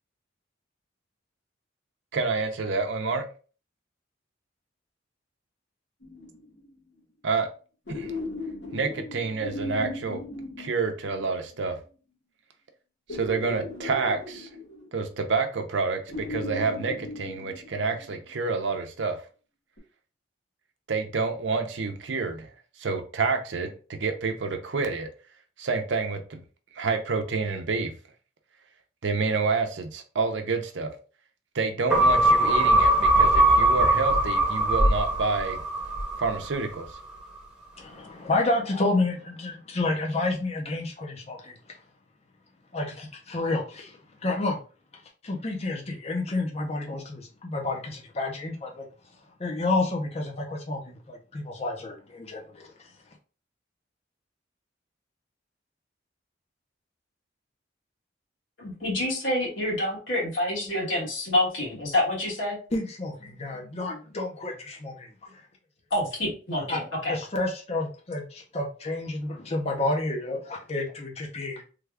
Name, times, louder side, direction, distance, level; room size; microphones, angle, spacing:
voice 1, 2.1-3.2 7.2-7.5 7.9-8.1 8.7-10.2 10.6-11.8 13.1-14.5 14.9-19.2 20.9-22.5 22.8-25.1 25.6-26.4 26.7-27.9 29.0-30.9 31.5-35.6 36.2-36.9, right 4 dB, 70° right, 0.6 m, -28 dB
sound 1, 6.0-6.7 7.9-11.4 13.1-15.3 16.1-18.1 19.8-19.9, left 2 dB, 65° left, 1.0 m, -37 dB
Raetis ping reupload, 31.9-36.6 37.0-37.1, right 1 dB, 5° right, 0.9 m, -21 dB
voice 2, 37.8-41.5 42.7-44.0 44.2-44.6 45.2-48.9 49.4-52.9 62.7-65.4 66.7-66.8 67.1-71.6, left 2 dB, 35° left, 0.6 m, -30 dB
voice 3, 58.6-62.6 63.6-63.7 65.9-67.2, left 1 dB, 85° left, 1.8 m, -27 dB
3.3 x 2.3 x 3.4 m
head